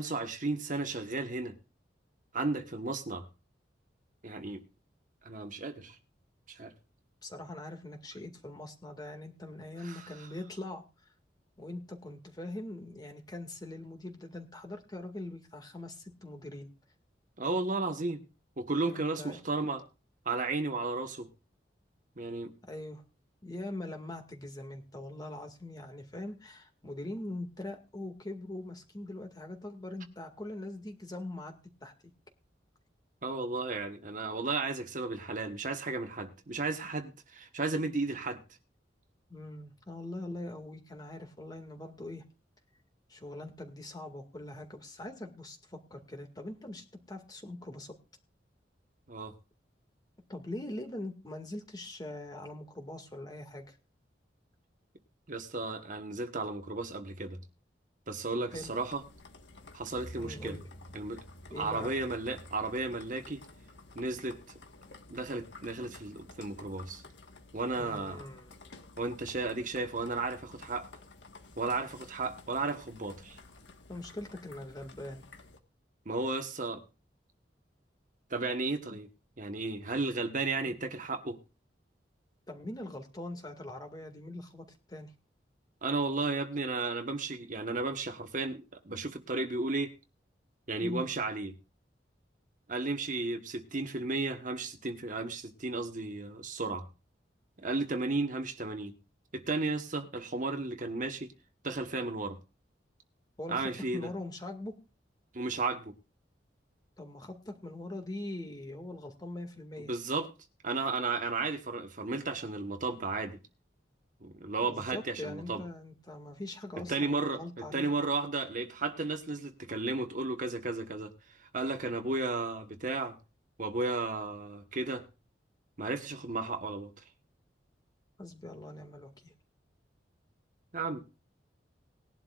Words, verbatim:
خمسة وعشرين سنة شغال هنا عندك في المصنع، يعني انا مش قادر، مش عارف. بصراحة أنا عارف إنك شقيت في المصنع ده، يعني أنت من أيام ما كان بيطلع وأنت كنت فاهم يعني كنسل المدير ده ده أنت حضرت يا راجل بتاع خمس ست مديرين. اه والله العظيم، وكلهم كانوا ناس أنت محترمة على عيني وعلى راسه يعني. أيوه، يا ما لمعت جزم أنت والله العظيم، يعني فاهم. مديرين ترقوا وكبروا وماسكين دلوقتي حاجات أكبر، أنت كل الناس دي جزمهم معدي تحتيك. اه والله يعني انا والله عايز اكسبها بالحلال، مش عايز حاجة من حد، مش عايز حد، مش عايز امد ايدي لحد. امم آه والله الله يقويك، أنا عارف والله إن برضه إيه شغلانتك دي صعبة وكل حاجة، بس عايزك بص تفكر كده. طب انت مش انت بتعرف تسوق ميكروباصات؟ اه طب ليه ليه ما ما نزلتش آه، على ميكروباص ولا اي حاجة؟ يا اسطى، انا نزلت على ميكروباص قبل كده، بس اقول لك حلو. الصراحة حصلت لي امم قول مشكلة. الم... ايه بقى؟ عربية ملا... عربية ملاكي نزلت، دخلت دخلت في ال- في الميكروباص، وانا امم وانت شا... اديك شايف، وانا لا عارف اخد حق ولا عارف اخد حق ولا عارف اخد باطل. مشكلتك انك غلبان. ما هو لسه. طب يعني ايه؟ طيب يعني ايه؟ هل الغلبان يعني يتاكل حقه؟ طب مين الغلطان ساعة العربية دي؟ مين اللي خبط التاني؟ انا والله يا ابني، انا انا بمشي، يعني انا بمشي حرفيا بشوف الطريق بيقول ايه يعني امم وامشي عليه. قال لي امشي ب ستين في المية، همشي ستين في همشي ستين، قصدي السرعة. قال لي تمانين، همشي تمانين. التاني لسه الحمار اللي كان ماشي دخل فيها من ورا. هو اللي اعمل فيه خبطك ايه من ورا ده؟ ومش عاجبه؟ ومش عاجبه. طب ما خبطك من ورا دي هو الغلطان مية في المية. بالظبط، انا انا انا عادي، فر- فرملت عشان المطب عادي، اللي هو بهدي بالظبط، عشان يعني انت المطب. انت ما فيش حاجة التاني اصلا مرة غلط التاني مرة عليك. واحدة لقيت حتى الناس نزلت تكلمه تقول له كذا كذا كذا. قال لك انا ابويا بتاع، وابويا كده. ما عرفتش اخد معاه حق ولا باطل. حسبي الله ونعم الوكيل. يا عم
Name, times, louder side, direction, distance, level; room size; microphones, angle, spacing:
voice 1, 0.0-1.5 2.3-3.3 4.2-4.6 5.2-6.0 6.5-6.7 9.8-10.3 17.4-18.2 18.6-19.9 20.2-21.3 22.2-22.5 33.2-38.4 49.1-49.3 55.3-57.4 58.1-59.0 59.7-60.6 60.9-61.2 61.6-63.4 63.9-64.4 65.1-67.0 67.5-68.3 69.0-70.9 71.6-73.4 76.0-76.8 78.3-79.1 79.4-81.4 85.8-89.9 90.7-91.5 92.7-96.9 97.6-98.9 99.3-101.3 101.6-102.4 103.5-104.1 105.3-105.9 109.9-110.3 110.6-113.4 114.2-115.6 116.9-123.1 123.6-125.0 125.8-126.9 130.7-131.0, right 3 dB, 45° right, 1.3 m, -34 dB
voice 2, 7.2-10.8 11.6-16.7 18.9-19.4 22.7-23.0 23.4-31.9 39.3-42.2 43.1-47.9 50.3-53.8 58.5-58.7 60.2-60.7 61.5-62.0 67.8-68.5 73.9-75.2 80.7-80.8 82.5-85.1 90.8-91.1 103.4-104.7 107.0-109.9 114.6-117.9 128.2-129.3, left 1 dB, 25° left, 2.1 m, -42 dB
sound 1, 58.5-75.6, left 2 dB, 75° left, 1.6 m, -52 dB
19.5 x 11.5 x 2.5 m
head